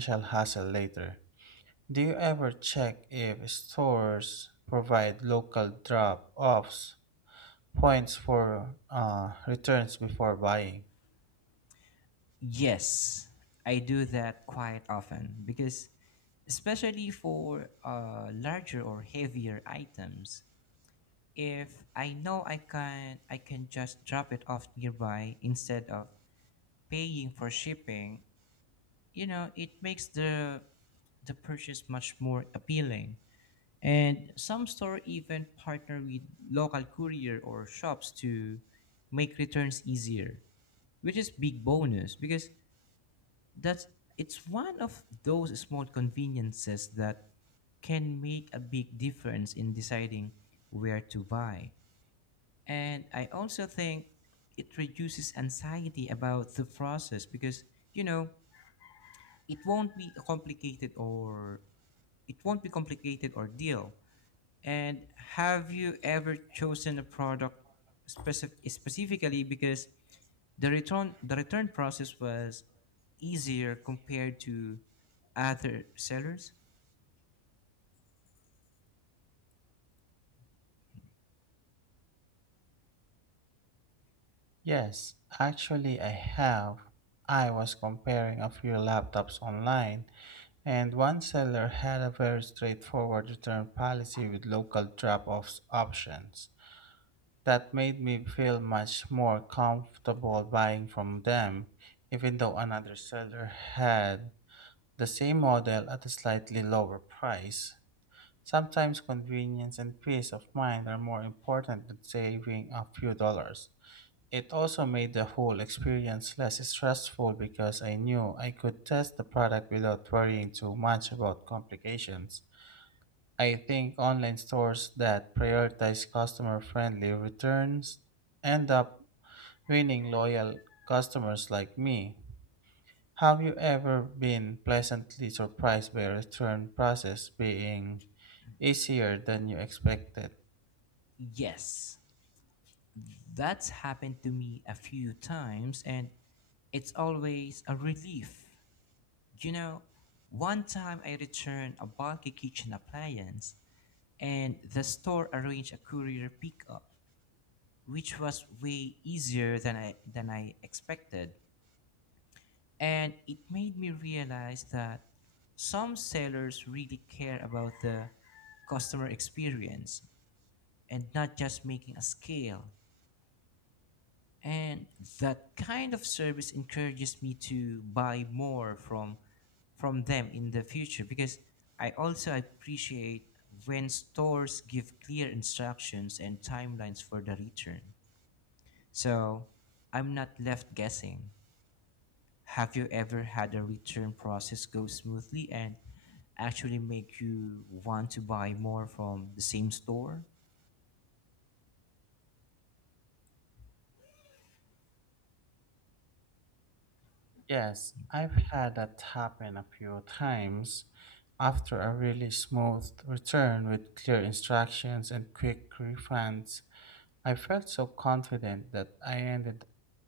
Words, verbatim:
shall hassle later. Do you ever check if stores provide local drop offs points for uh, returns before buying? Yes, I do that quite often because, especially for uh, larger or heavier items, if I know I can I can just drop it off nearby instead of paying for shipping, you know, it makes the the purchase much more appealing. And some store even partner with local courier or shops to make returns easier, which is big bonus because that's it's one of those small conveniences that can make a big difference in deciding where to buy. And I also think it reduces anxiety about the process because, you know, it won't be complicated or it won't be complicated ordeal. And have you ever chosen a product specif- specifically because the return the return process was easier compared to other sellers? Yes, actually, I have. I was comparing a few laptops online, and one seller had a very straightforward return policy with local drop off options. That made me feel much more comfortable buying from them, even though another seller had the same model at a slightly lower price. Sometimes convenience and peace of mind are more important than saving a few dollars. It also made the whole experience less stressful because I knew I could test the product without worrying too much about complications. I think online stores that prioritize customer friendly returns end up winning loyal customers like me. Have you ever been pleasantly surprised by a return process being easier than you expected? Yes, that's happened to me a few times, and it's always a relief. You know, one time I returned a bulky kitchen appliance, and the store arranged a courier pickup, which was way easier than I than I expected. And it made me realize that some sellers really care about the customer experience and not just making a scale. And that kind of service encourages me to buy more from from them in the future because I also appreciate when stores give clear instructions and timelines for the return. So I'm not left guessing. Have you ever had a return process go smoothly and actually make you want to buy more from the same store? Yes, I've had that happen a few times. After a really smooth return with clear instructions and quick refunds, I felt so confident that I ended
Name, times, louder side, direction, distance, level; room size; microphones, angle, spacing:
voice 1, 0.0-1.6 1.9-6.9 7.3-10.8 84.6-86.8 87.3-96.9 97.5-104.7 105.0-107.7 108.1-114.1 114.3-122.9 123.4-128.0 128.4-128.9 129.2-130.6 130.9-132.1 133.2-140.3 207.5-219.6, right 4 dB, 25° right, 0.8 m, -31 dB
voice 2, 12.4-13.3 13.6-15.9 16.5-20.4 21.4-26.1 26.9-28.2 29.1-30.6 31.2-33.2 33.8-38.6 39.1-40.4 41.0-42.5 43.6-43.8 44.2-47.1 47.8-50.3 50.7-51.7 52.7-54.0 54.6-57.6 57.9-61.6 62.4-63.9 64.6-67.5 68.1-69.9 70.6-72.6 73.2-74.8 75.4-76.5 129.4-129.5 138.5-138.6 141.2-142.0 143.0-146.1 146.7-148.5 149.4-149.8 150.3-153.5 154.2-156.8 157.9-160.5 160.9-161.3 162.8-165.0 165.6-170.0 170.9-172.7 174.4-179.2 179.8-181.4 181.8-183.2 183.5-187.8 188.9-189.4 189.9-191.3 192.5-195.8 196.0-200.2, left 5 dB, 25° left, 0.6 m, -35 dB
26.0 x 12.0 x 4.5 m
omnidirectional pair, 1.4 m